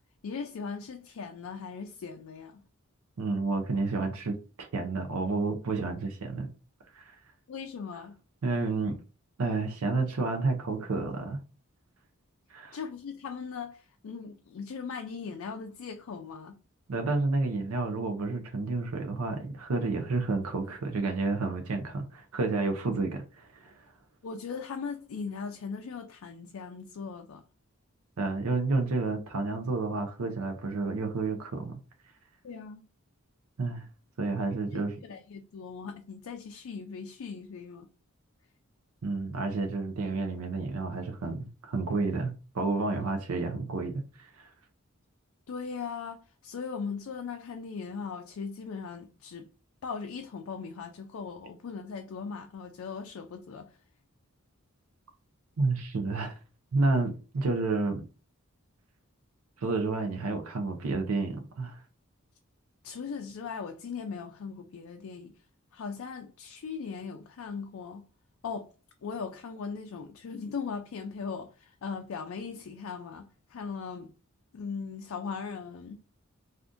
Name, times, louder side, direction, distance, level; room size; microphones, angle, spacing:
voice 1, 0.2-2.6 7.5-8.2 12.7-16.5 24.2-27.4 32.4-32.9 35.0-37.9 45.5-49.5 49.8-53.8 62.8-65.3 65.7-68.0 68.4-68.7 69.0-74.1 74.5-76.0, left 5 dB, 70° left, 0.4 m, -39 dB
voice 2, 3.2-6.5 6.9-7.2 8.4-9.0 9.4-11.4 12.5-12.8 16.9-23.9 28.2-31.8 33.6-33.9 34.2-34.9 39.0-44.5 55.6-56.3 56.7-58.0 59.6-61.8, right 3 dB, 85° right, 0.5 m, -30 dB
3.6 x 2.5 x 2.5 m
head